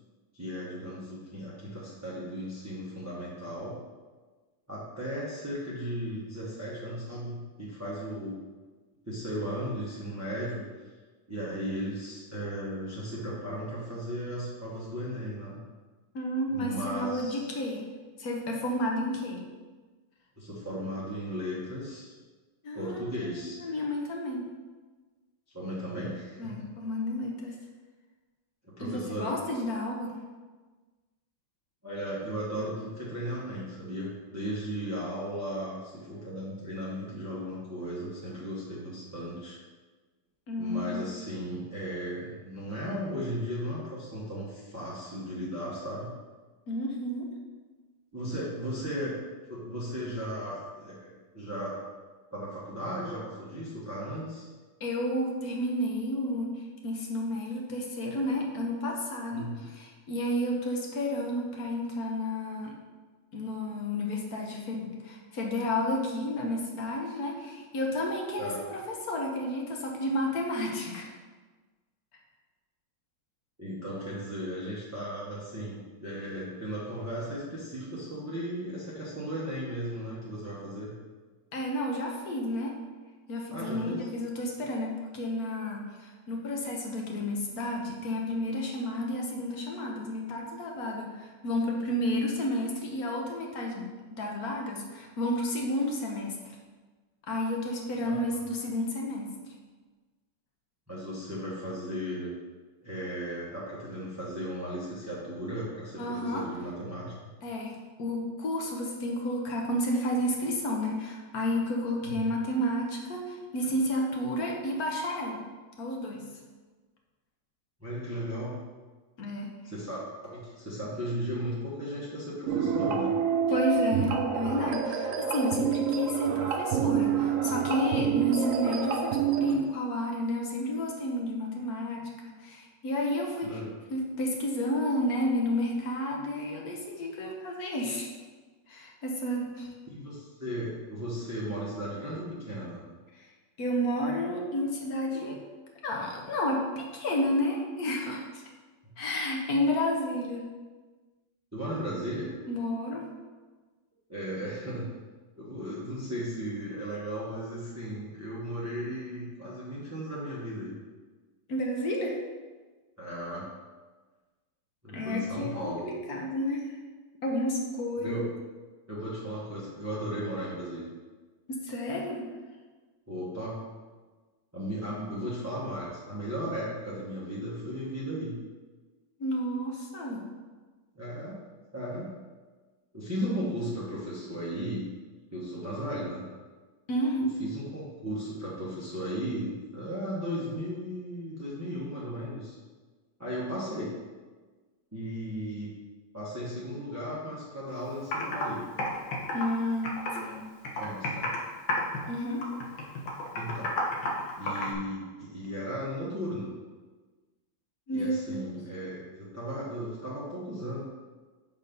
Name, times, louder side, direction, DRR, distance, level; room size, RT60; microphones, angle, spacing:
voice 1, 0.3-3.8 4.7-8.4 9.0-10.6 11.3-15.6 16.5-17.4 20.4-22.1 22.7-23.6 25.5-26.7 28.6-29.3 31.8-39.6 40.6-46.1 48.1-49.2 49.5-51.8 52.3-54.5 59.3-59.6 68.4-68.6 73.6-80.9 83.5-84.0 98.0-98.4 100.9-102.3 102.8-107.1 112.0-112.3 117.8-118.6 119.6-123.1 133.4-133.7 139.9-142.8 151.5-152.3 154.1-154.9 155.4-160.8 163.0-163.5 164.8-166.2 168.0-168.3 168.9-170.9 173.1-173.6 174.5-178.4 180.9-181.4 181.7-182.1 182.9-184.9 185.3-186.2 187.4-192.6 193.2-194.0 194.9-195.7 196.1-198.6 200.7-201.3 203.3-203.8 204.3-206.5 207.9-210.8, equal, 10° right, -8 dB, 1.0 m, -36 dB
voice 2, 16.1-17.8 18.2-19.4 22.6-24.5 26.4-27.5 28.8-30.2 40.5-41.0 46.7-47.3 54.8-62.8 63.3-71.1 81.5-82.8 83.3-96.3 97.3-99.3 106.0-106.4 107.4-115.4 115.8-116.2 119.2-119.5 123.5-133.6 133.9-138.1 138.7-139.7 143.2-143.3 143.6-145.4 145.8-148.2 149.0-150.5 152.5-153.1 161.5-162.2 164.9-166.7 167.2-168.2 171.5-172.3 179.2-180.3 183.2-183.5 186.9-187.4 199.3-200.5 202.1-202.5 207.9-208.5, left 1 dB, 55° left, 0 dB, 1.3 m, -31 dB
sound 1, 122.5-129.5, right 8 dB, 85° right, 0.7 m, -27 dB
Computer keyboard, 197.7-197.8 198.1-198.4 198.8-200.3 200.6-201.4 201.7-202.1 202.4-204.7, left 2 dB, 90° left, 1.8 m, -31 dB
6.1 x 4.2 x 5.3 m, 1.3 s
omnidirectional pair, 2.1 m